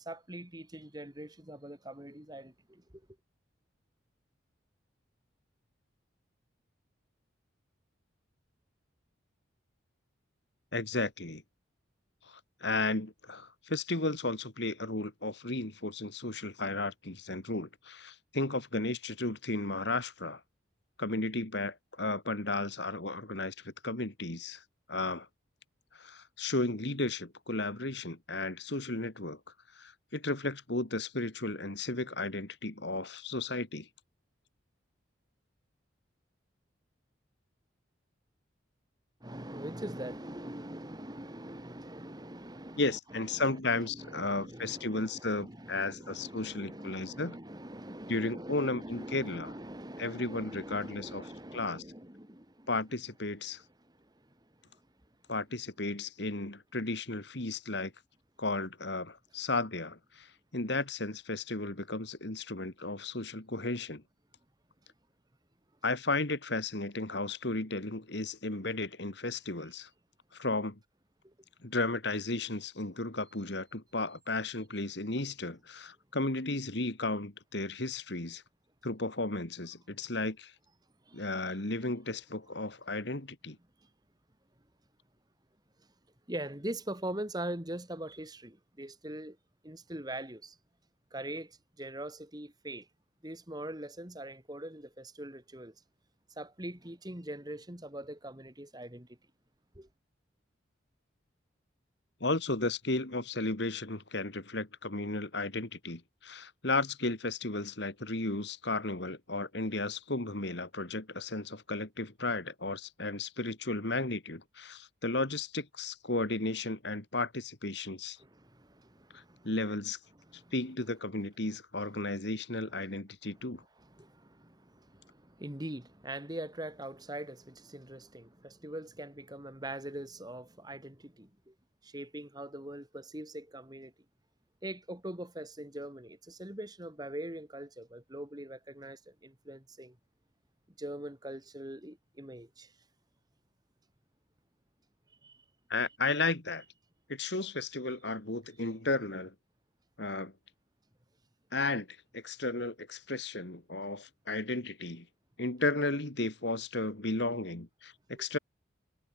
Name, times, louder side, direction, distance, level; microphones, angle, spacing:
voice 1, 0.0-2.8 39.2-52.7 53.8-54.4 71.2-71.3 81.1-81.6 83.8-83.9 86.3-89.4 89.6-90.6 91.1-92.9 93.2-95.7 96.4-99.2 99.7-99.9 118.2-119.5 120.3-120.5 123.8-131.5 131.8-133.9 134.6-140.0 140.8-142.8 145.2-145.4 158.2-158.3, right 1 dB, 20° right, 2.4 m, -43 dB
voice 2, 10.7-11.4 12.3-20.4 21.0-24.6 24.9-25.3 25.9-29.4 29.8-33.9 42.8-47.4 48.1-49.5 50.0-51.8 52.7-53.6 55.3-57.9 58.4-64.0 65.8-69.9 70.3-70.8 71.6-78.4 78.8-80.5 81.1-83.6 102.2-118.2 119.1-120.0 120.5-123.6 145.7-146.6 147.1-149.3 150.0-150.3 151.5-155.1 155.4-158.4, left 2 dB, 60° left, 2.2 m, -34 dB
head